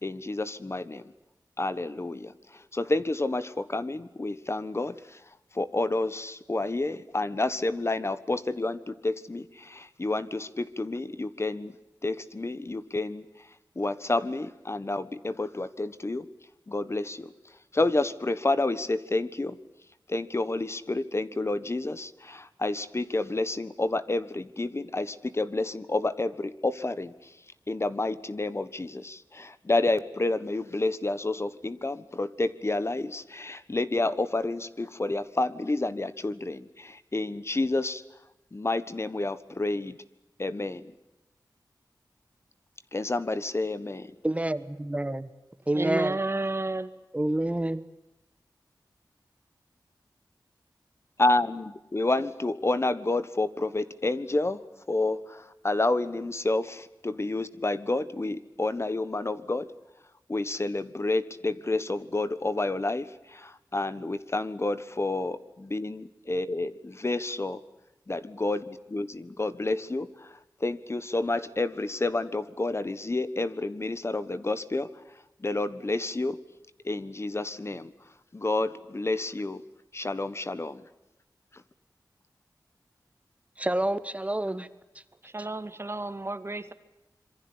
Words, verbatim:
In Jesus' mighty name. Hallelujah. So thank you so much for coming. We thank God for all those who are here. And that same line I've posted, you want to text me, you want to speak to me, you can text me, you can WhatsApp me, and I'll be able to attend to you. God bless you. Shall we just pray? Father, we say thank you. Thank you, Holy Spirit. Thank you, Lord Jesus. I speak a blessing over every giving. I speak a blessing over every offering in the mighty name of Jesus. Daddy, I pray that may you bless their source of income, protect their lives. Let their offerings speak for their families and their children. In Jesus' mighty name we have prayed. Amen. Can somebody say amen? Amen. Amen. Amen. Amen. And we want to honor God for Prophet Angel, for allowing himself to be used by God. We honor you, man of God. We celebrate the grace of God over your life. And we thank God for being a vessel that God is using. God bless you. Thank you so much, every servant of God that is here, every minister of the gospel. The Lord bless you in Jesus' name. God bless you. Shalom, shalom. Shalom, shalom. Shalom, shalom. More grace.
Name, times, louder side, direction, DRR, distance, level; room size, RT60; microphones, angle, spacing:
voice 1, 0.0-1.1 1.6-5.2 5.5-11.7 12.0-13.5 13.7-16.3 16.7-17.3 17.7-19.6 20.1-27.3 27.7-38.0 38.5-40.0 40.4-40.9 42.9-44.1 51.2-54.6 54.9-59.7 60.3-67.6 68.1-74.9 75.4-76.4 76.8-77.9 78.3-79.6 79.9-80.8, left 2 dB, 35° left, 13 dB, 1.3 m, -29 dB
voice 2, 44.2-45.3 45.7-46.2 47.1-47.8 83.6-84.7, right 1 dB, 20° right, 13 dB, 1.4 m, -28 dB
voice 3, 45.7-46.9 85.2-86.7, right 2 dB, 35° right, 11 dB, 1.8 m, -31 dB
26.0 x 23.5 x 8.7 m, 0.94 s
wide cardioid pair, 75°, 7 cm